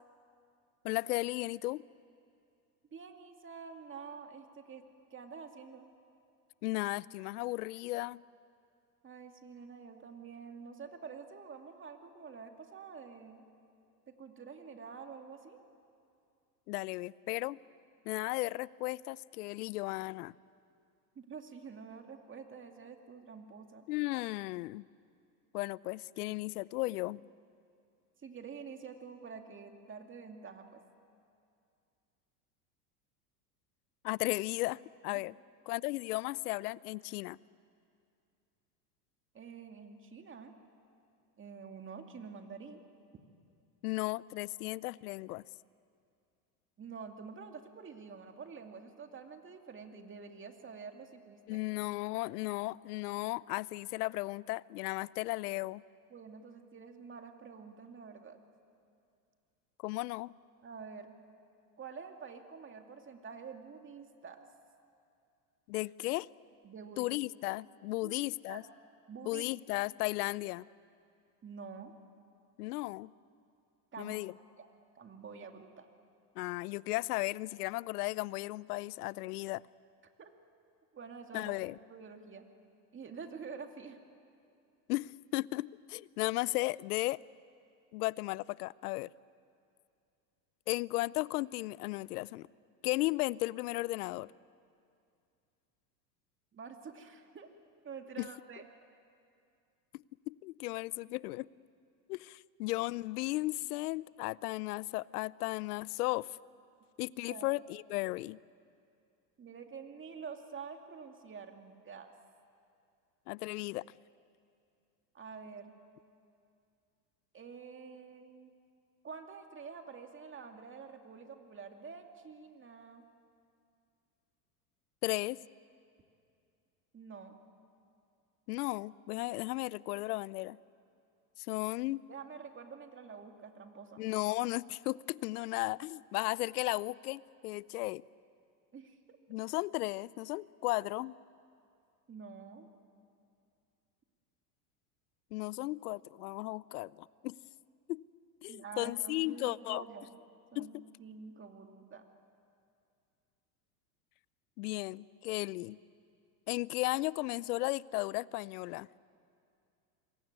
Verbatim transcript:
Hola Kelly, ¿bien y tú? Bien, Isa, no, este, ¿qué, qué andas haciendo? Nada, estoy más aburrida. Ay, sí, nena, yo también. No sé, ¿te parece si jugamos algo como la vez pasada de, de cultura general o algo así? Dale, ve, pero nada de ver respuestas, Kelly y Joana. Pero si yo no veo respuesta, esa eres tú, tramposa. Hmm. Bueno, pues, ¿quién inicia, tú o yo? Si quieres, inicia tú para que darte ventaja, pues. Atrevida. A ver, ¿cuántos idiomas se hablan en China? Eh, en China, eh, uno, chino mandarín. No, trescientas lenguas. No, tú me preguntaste por idioma, no por lengua, eso es totalmente diferente y deberías saberlo si fuiste a clase. No, no, no, así dice la pregunta, yo nada más te la leo. Bueno, entonces tienes malas preguntas, la verdad. ¿Cómo no? A ver, ¿cuál es el país con mayor porcentaje de budistas? ¿De qué? De budistas. Turistas, budistas, Budistas. budistas, Tailandia. No. No, no me digas. Camboya. Camboya bruta. Ah, yo quería saber, ni siquiera me acordaba que Camboya era un país atrevida. Bueno, eso A depende de tu ver, biología y de tu geografía. nada más sé de Guatemala para acá. A ver, ¿en cuántos continentes? Ah, no, mentira, eso no. ¿Quién inventó el primer ordenador? Mark Zuckerberg. No, mentira, no sé. ¿Qué Mark Zuckerberg? John Vincent Atanaso- Atanasov y Clifford E. Berry. Mira que ni lo sabes pronunciar, gas. Atrevida. A ver, eh, ¿cuántas estrellas aparecen en la bandera de la República Popular de China? Tres. No. No, déjame, déjame recuerdo la bandera. Son. Déjame recuerdo mientras la buscas, tramposa. No, no estoy buscando nada. Vas a hacer que la busque. Eh, che. No son tres, no son cuatro. No. No son cuatro. Vamos a buscarlo. Son Nada, son cinco. cinco. Son cinco, bruta. Bien, Kelly. ¿En qué año comenzó la dictadura española?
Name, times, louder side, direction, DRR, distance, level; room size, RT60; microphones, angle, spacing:
voice 1, 0.8-1.8 6.6-8.2 16.7-17.6 18.1-20.3 23.9-24.8 25.5-27.2 34.0-35.4 35.7-37.4 43.8-45.4 51.5-55.8 59.8-60.3 65.7-66.3 67.0-68.6 69.3-70.6 72.6-73.1 74.0-74.3 76.4-79.6 81.3-81.7 84.9-87.2 87.9-89.1 90.7-92.5 92.8-94.3 98.2-98.3 99.9-101.5 102.1-106.4 107.0-108.4 113.3-113.9 125.0-125.4 128.5-130.6 131.4-132.0 134.0-138.0 139.3-141.1 145.3-147.4 147.9-148.0 148.4-149.8 150.6-150.9 154.6-155.8 156.5-158.9, left 20 dB, 65° left, 22 dB, 0.7 m, -35 dB
voice 2, 2.9-4.8 5.1-5.9 9.0-13.5 14.2-15.6 21.1-23.9 26.2-26.4 28.2-30.8 35.1-35.2 39.3-40.5 41.4-42.8 46.8-51.6 56.1-58.4 60.6-61.1 61.8-64.4 66.6-67.2 68.0-68.6 69.1-69.5 71.4-71.9 73.9-74.1 74.6-74.7 75.0-75.9 80.0-80.6 80.9-81.5 81.9-82.4 82.9-84.0 96.5-97.5 97.8-98.6 107.3-107.5 109.4-112.1 115.1-115.7 117.3-118.5 119.0-123.0 126.9-127.3 131.5-131.6 132.1-134.0 138.7-139.2 142.1-142.7 148.5-150.2 150.5-150.7 151.0-152.0, right 5 dB, 25° right, 5 dB, 2.4 m, -48 dB
27.0 x 22.0 x 9.6 m, 2.4 s
hypercardioid pair, 100°, 48 cm